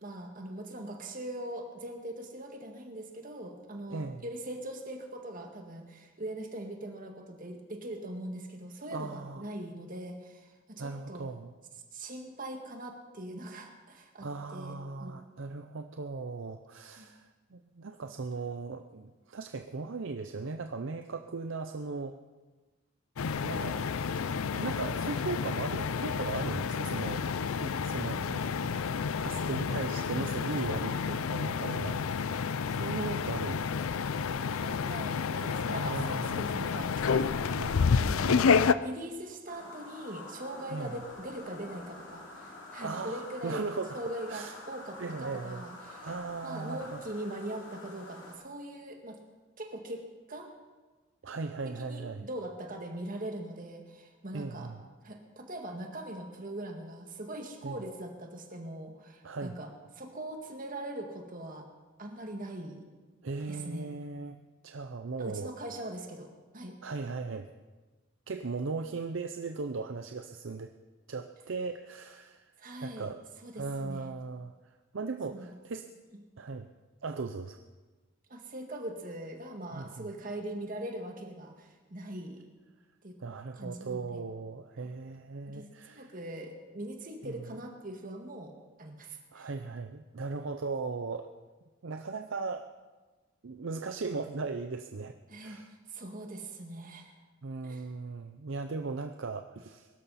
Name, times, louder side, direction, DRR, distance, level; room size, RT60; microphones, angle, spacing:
voice 1, 0.0-11.2 11.9-15.2 16.9-17.1 28.1-28.4 34.5-38.4 38.8-43.6 43.9-46.1 46.4-49.2 49.6-50.5 51.6-54.7 55.0-59.7 60.0-61.7 62.0-62.8 63.5-63.9 65.2-66.3 66.5-66.8 72.6-73.1 73.4-74.0 75.3-75.5 78.3-82.4 83.0-83.2 83.5-84.2 85.5-88.5 88.8-89.5 95.3-97.2 97.6-97.9, right 1 dB, 40° right, 3 dB, 1.9 m, -41 dB
voice 2, 3.9-4.2 8.9-9.5 10.8-11.5 14.2-22.2 23.4-23.8 24.5-28.2 29.2-33.9 35.8-36.5 37.5-37.9 38.2-38.5 40.7-40.9 42.8-44.0 44.3-44.6 45.0-45.6 46.0-47.0 51.2-52.3 54.3-54.9 57.6-57.8 59.2-59.6 63.2-64.4 64.6-65.5 66.8-67.5 68.3-70.7 71.1-72.4 72.8-73.2 73.6-75.9 76.4-76.7 77.0-77.6 79.7-80.1 83.2-86.1 87.2-87.5 89.3-91.3 91.8-92.7 93.4-95.2 95.4-95.7 97.4-99.9, right 4 dB, 65° right, 7 dB, 0.6 m, -38 dB
sound 1, 23.2-38.7, left 5 dB, 90° left, 0.5 m, -30 dB
sound 2, 39.5-48.3, left 2 dB, 60° left, 3.2 m, -47 dB
22.0 x 12.5 x 4.2 m, 1.3 s
head